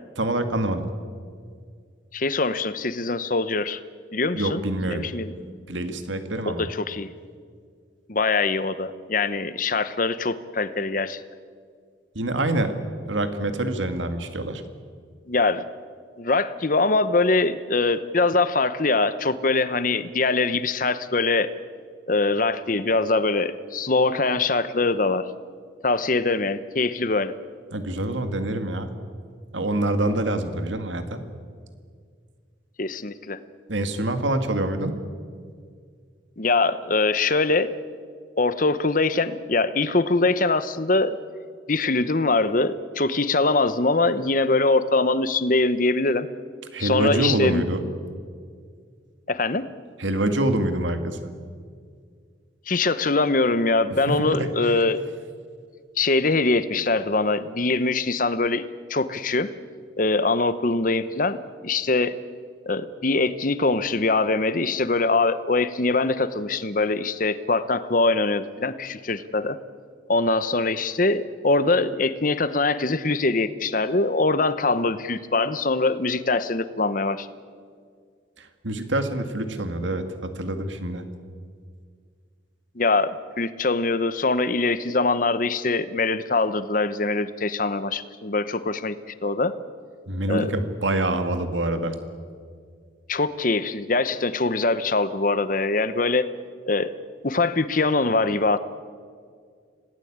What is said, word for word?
Tam olarak anlamadım. Şey sormuştum, Citizen Soldier. Biliyor musun? Yok, bilmiyorum. Playlist'ime eklerim. O da çok iyi. Bayağı iyi o da. Yani şarkıları çok kaliteli gerçekten. Yine aynı rock metal üzerinden mi işliyorlar? Yani rock gibi ama böyle e, biraz daha farklı ya. Çok böyle hani diğerleri gibi sert böyle e, rock değil. Biraz daha böyle slow kayan şarkıları da var. Tavsiye ederim yani. Keyifli böyle. Ha, güzel, o zaman denerim ya. ya. Onlardan da lazım tabii canım hayata. Kesinlikle. Enstrüman falan çalıyor muydun? Ya e, şöyle ortaokuldayken ya ilkokuldayken aslında bir flütüm vardı. Çok iyi çalamazdım ama yine böyle ortalamanın üstündeyim diyebilirim. Sonra Helvacıoğlu işte muydu? Efendim? Helvacıoğlu muydu markası? Hiç hatırlamıyorum ya. Ben onu e, şeyde hediye etmişlerdi bana. yirmi üç Nisan'da böyle çok küçüğüm. E, anaokulundayım falan. İşte e, bir etkinlik olmuştu bir A V M'de. İşte böyle o etkinliğe ben de katılmıştım. Böyle işte kulaktan kulağa oynanıyordu falan küçük çocuklara. Ondan sonra işte orada etkinliğe katılan herkese flüt hediye etmişlerdi. Oradan kalma bir flüt vardı. Sonra müzik derslerinde kullanmaya başladım. Müzik derslerinde flüt çalınıyordu, evet. Hatırladım şimdi. Ya flüt çalınıyordu. Sonra ileriki zamanlarda işte melodik kaldırdılar bize. Melodik'te çalmaya başlamıştım. Böyle çok hoşuma gitmişti o da. Melodik ee, bayağı havalı bu arada. Çok keyifli. Gerçekten çok güzel bir çalgı bu arada. Yani böyle e, ufak bir piyanon var gibi.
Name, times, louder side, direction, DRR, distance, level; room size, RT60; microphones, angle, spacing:
voice 1, 0.2-0.8 4.4-5.0 5.7-6.6 12.1-12.7 13.1-14.6 27.7-28.9 29.5-31.2 33.7-34.9 46.7-47.8 50.0-51.3 54.1-54.5 78.4-81.1 90.1-92.0, right 1 dB, 80° right, 8 dB, 2.1 m, -26 dB
voice 2, 2.1-3.8 4.1-5.3 6.5-7.1 8.1-11.2 15.3-15.6 16.2-21.5 22.1-25.3 25.8-27.3 32.8-33.4 36.4-37.7 38.4-41.2 41.7-46.3 46.8-47.6 49.3-49.6 52.7-55.0 56.0-58.6 58.9-59.5 60.0-62.2 62.7-69.6 70.1-77.3 82.7-89.0 89.2-89.6 90.3-90.5 93.1-96.3 96.7-96.9 97.2-98.6, left 3 dB, 45° left, 13 dB, 1.0 m, -23 dB
26.5 x 18.0 x 8.8 m, 2.1 s
head